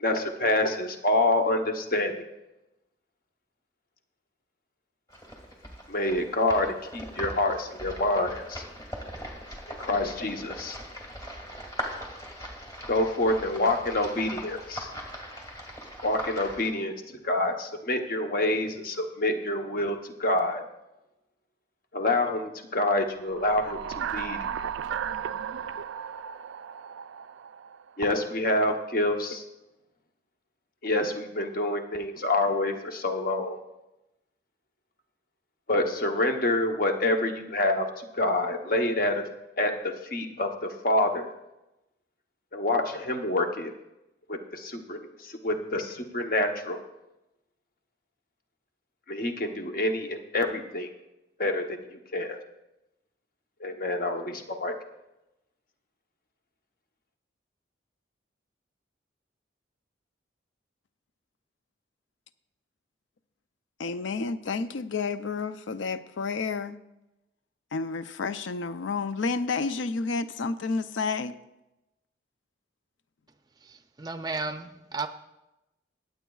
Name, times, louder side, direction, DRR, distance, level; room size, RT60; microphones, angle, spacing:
voice 1, 0.0-2.1 5.9-8.6 9.7-10.8 12.9-14.9 16.0-16.9 17.2-20.6 21.9-24.5 28.0-29.4 30.8-33.6 35.7-39.2 39.6-41.3 42.5-43.7 44.3-46.8 49.1-50.9 51.4-52.4 53.6-54.7, left 2 dB, 50° left, 4 dB, 0.9 m, -27 dB
sound 1, 5.1-16.7, equal, 20° left, 1.7 m, -40 dB
sound 2, 23.2-27.9, right 8 dB, 85° right, 0.3 m, -35 dB
voice 2, 63.8-66.8 67.7-71.3, left 4 dB, 80° left, 12 dB, 0.5 m, -30 dB
voice 3, 73.6-75.1, right 3 dB, 20° right, 8 dB, 0.5 m, -34 dB
22.5 x 8.0 x 2.3 m, 0.95 s
head